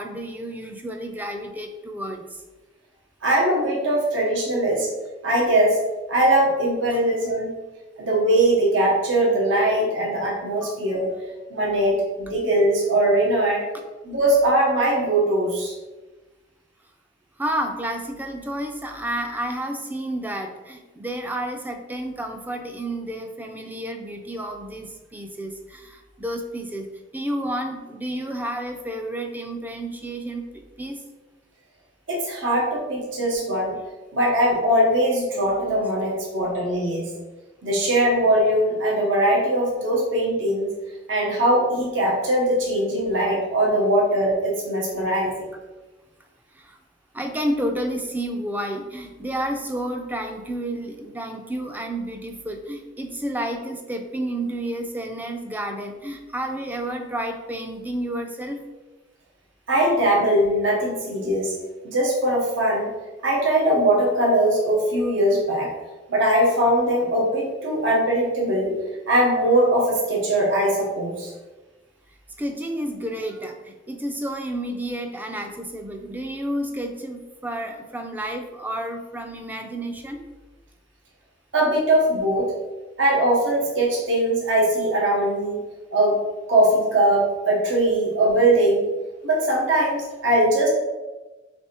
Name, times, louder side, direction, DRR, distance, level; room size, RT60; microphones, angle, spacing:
voice 1, 0.0-2.4 10.6-10.7 17.4-31.0 33.1-33.6 35.4-35.8 46.5-46.8 47.1-58.6 72.4-80.2, right 1 dB, 10° right, 4 dB, 0.4 m, -31 dB
voice 2, 3.2-4.9 5.2-5.8 6.1-7.5 8.0-11.1 11.5-13.6 14.0-15.7 32.1-33.8 34.1-37.1 37.6-40.7 41.1-45.3 59.7-61.5 61.8-62.9 63.2-65.7 66.1-68.7 69.1-71.3 81.5-82.5 83.0-85.6 85.9-86.2 86.5-88.9 89.2-90.7, right 1 dB, 80° right, -3 dB, 1.0 m, -21 dB
3.4 x 3.3 x 4.2 m, 1.2 s
head